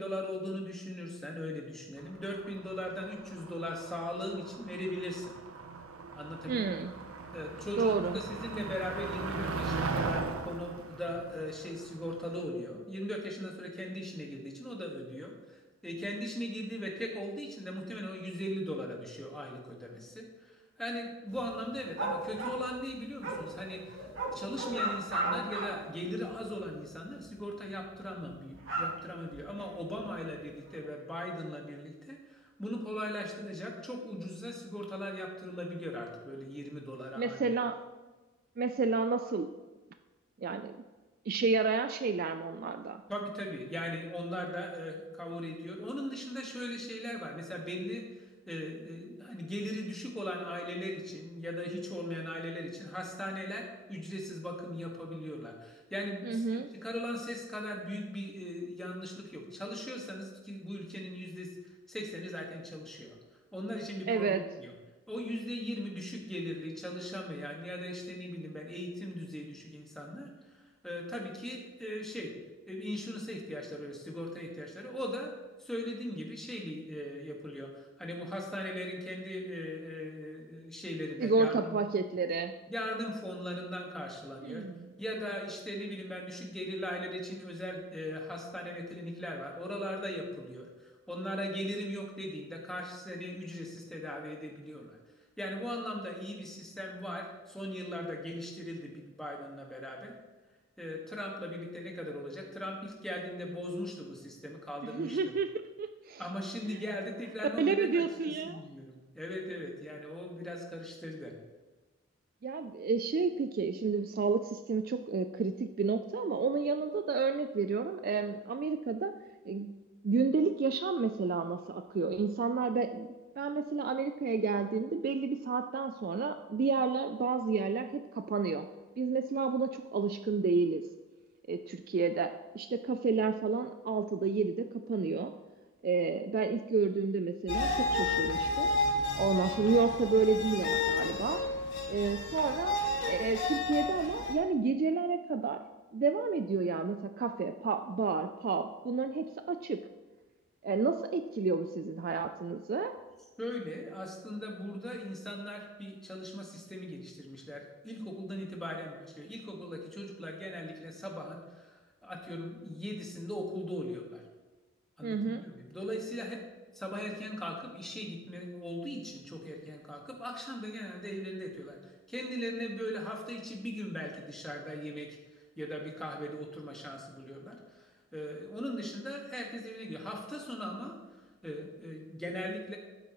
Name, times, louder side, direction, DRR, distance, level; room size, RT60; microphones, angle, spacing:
voice 1, 0.0-5.3 6.2-6.7 7.3-20.5 20.8-37.6 43.1-61.6 61.9-63.2 63.5-64.7 65.1-70.3 70.8-72.3 72.7-75.3 75.6-81.9 82.7-84.7 85.0-90.7 91.1-95.0 95.4-100.1 100.8-105.3 106.2-111.3 153.4-161.7 162.0-164.2 165.0-166.4 166.7-175.2 175.6-181.0 181.4-182.8, equal, ahead, -1 dB, 1.6 m, -39 dB
Motor vehicle (road), 2.0-12.4, right 4 dB, 80° right, 0.8 m, -39 dB
voice 2, 6.5-6.9 7.8-8.2 37.2-37.8 38.6-39.5 40.4-40.8 41.3-43.0 56.2-56.7 64.1-64.4 81.2-82.5 84.4-84.9 104.8-105.5 105.8-106.2 106.7-106.8 107.6-108.6 112.4-119.2 119.4-119.7 120.0-123.1 123.4-128.7 129.0-130.9 131.5-135.3 135.8-138.7 139.1-141.4 141.9-142.8 143.0-145.6 145.9-149.8 150.6-152.9 165.0-165.4, right 4 dB, 45° right, 9 dB, 0.3 m, -31 dB
sound 1, 21.3-25.8 26.2-26.6 27.2-27.3 27.7-27.8 28.2-30.1 30.7-30.8, right 2 dB, 60° right, 2.3 m, -36 dB
sound 2, 137.5-144.3, left 2 dB, 55° left, 1.9 m, -31 dB
12.0 x 9.1 x 3.0 m, 1.2 s
head